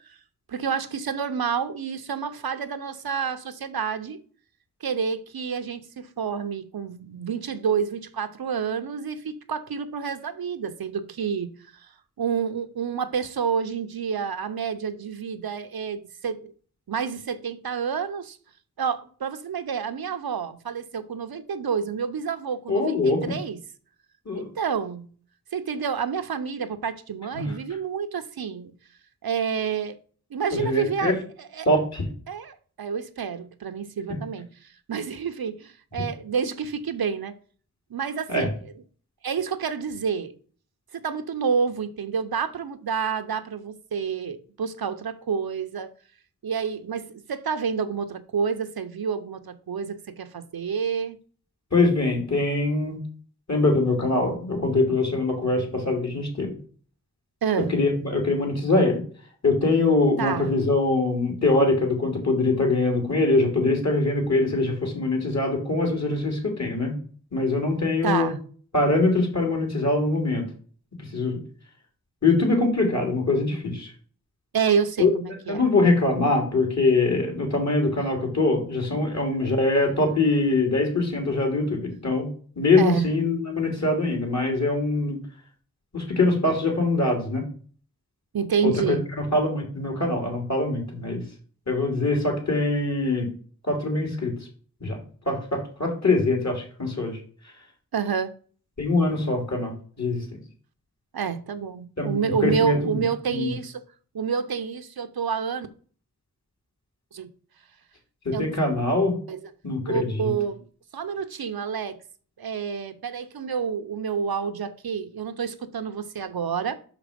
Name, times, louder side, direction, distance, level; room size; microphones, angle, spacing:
voice 1, 0.5-4.2 4.8-11.9 12.2-16.5 16.9-18.4 18.8-23.6 24.3-25.1 25.5-28.7 29.2-30.0 30.3-31.7 32.3-37.3 37.9-38.5 39.2-40.3 40.9-45.9 46.4-51.2 57.4-57.8 60.2-60.5 68.0-68.4 74.5-75.6 79.4-79.5 82.8-83.1 88.3-89.1 97.9-98.3 101.1-103.8 104.1-105.7 107.1-107.3 108.3-108.5 109.3-109.5 109.9-110.7 110.9-112.0 112.4-116.7, right 6 dB, 80° right, 0.8 m, -29 dB
voice 2, 22.7-23.3 24.2-24.5 27.3-27.5 30.5-31.2 31.6-32.0 38.3-38.5 51.7-53.0 53.5-56.5 57.7-59.0 59.4-66.9 67.3-68.3 68.7-70.5 71.1-71.4 72.2-73.9 75.0-75.1 75.5-82.3 82.5-85.2 85.9-87.4 88.6-88.7 89.3-91.2 91.7-93.3 93.7-94.3 94.8-95.0 95.2-97.2 98.8-100.2 102.0-103.0 103.3-103.5 108.2-109.2 109.6-110.3, left 2 dB, 45° left, 3.2 m, -23 dB
5.9 x 5.1 x 5.1 m
cardioid pair, 45°, 36 cm